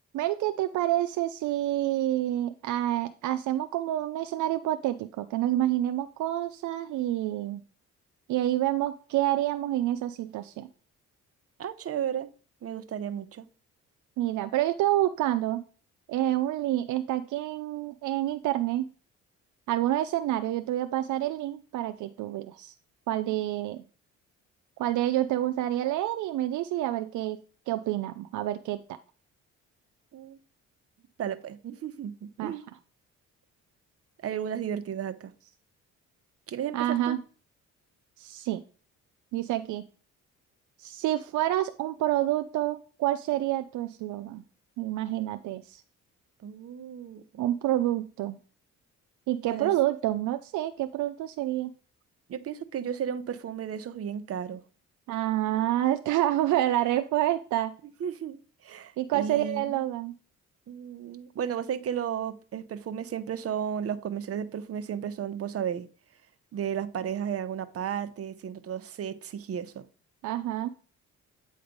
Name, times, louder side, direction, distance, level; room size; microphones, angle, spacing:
voice 1, 0.1-7.6 8.3-10.7 14.2-15.6 16.1-18.9 19.7-22.7 23.1-23.8 24.8-27.4 27.7-28.8 32.4-32.6 36.7-37.2 38.2-38.6 39.3-39.9 40.8-44.4 44.8-45.8 47.4-48.4 49.3-51.7 55.1-57.8 59.0-60.1 70.2-70.7, right 14 dB, 75° right, 0.5 m, -28 dB
voice 2, 11.6-12.3 12.6-13.4 30.1-30.4 31.2-32.6 34.2-35.3 36.5-37.1 46.4-47.4 49.4-49.7 52.3-54.6 58.0-59.8 60.7-65.9 66.5-69.9, right 8 dB, 50° right, 0.8 m, -34 dB
8.7 x 3.3 x 5.2 m
cardioid pair, 90°, 30 cm